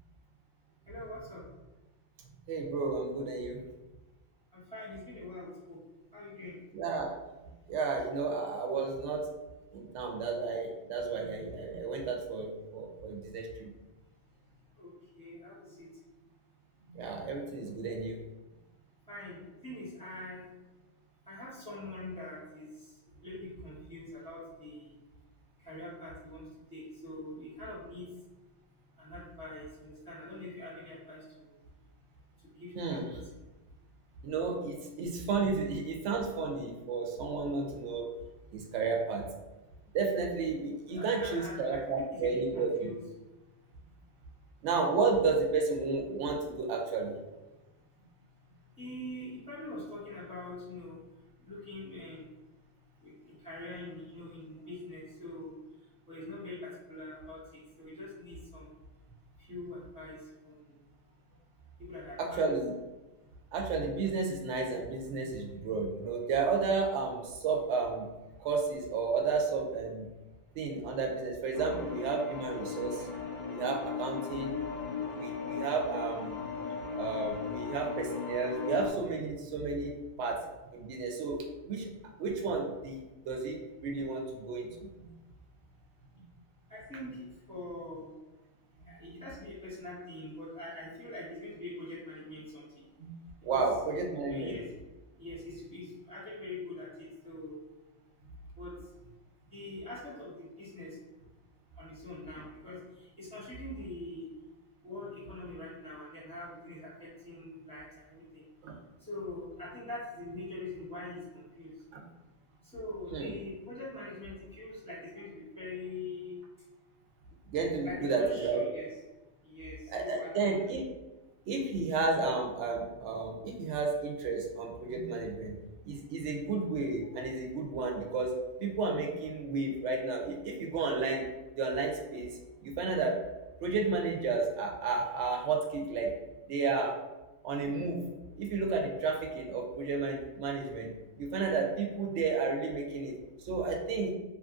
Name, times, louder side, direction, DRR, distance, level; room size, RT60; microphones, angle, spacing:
voice 1, 0.9-1.4 4.5-5.8 6.1-6.6 14.8-15.9 19.1-20.5 21.3-22.7 23.2-24.9 25.6-26.5 26.7-28.1 29.0-31.6 32.6-33.3 40.9-43.0 48.8-51.0 51.4-52.2 53.0-55.5 56.1-58.7 59.4-60.8 61.8-62.4 86.7-88.1 88.8-92.8 93.5-93.6 94.3-94.6 95.2-97.6 98.6-98.7 99.5-101.0 101.8-104.3 104.8-108.4 109.0-111.7 112.6-116.4 117.8-118.9 119.4-120.7 127.0-127.1, left 2 dB, 5° left, -10 dB, 1.1 m, -44 dB
voice 2, 2.5-3.6 6.7-7.1 7.7-9.3 9.7-13.7 16.8-18.2 32.8-33.0 34.2-38.1 38.5-39.2 39.9-42.9 44.6-47.1 62.2-62.7 63.5-68.1 68.4-70.1 70.6-73.1 73.5-74.6 75.0-76.4 76.9-80.4 80.7-81.9 82.2-85.1 89.0-89.1 93.0-93.1 93.4-94.6 108.6-108.7 111.9-112.0 113.1-113.3 117.5-118.6 119.9-120.8 121.5-125.5 125.9-128.3 128.6-131.3 131.6-133.2 133.6-136.1 136.5-137.0 137.4-138.0 138.4-143.1 143.4-144.1, right 4 dB, 80° right, 1 dB, 0.9 m, -32 dB
sound 1, 71.5-78.9, left 6 dB, 75° left, 1.3 m, -38 dB
2.8 x 2.5 x 2.4 m, 1.1 s
omnidirectional pair, 1.2 m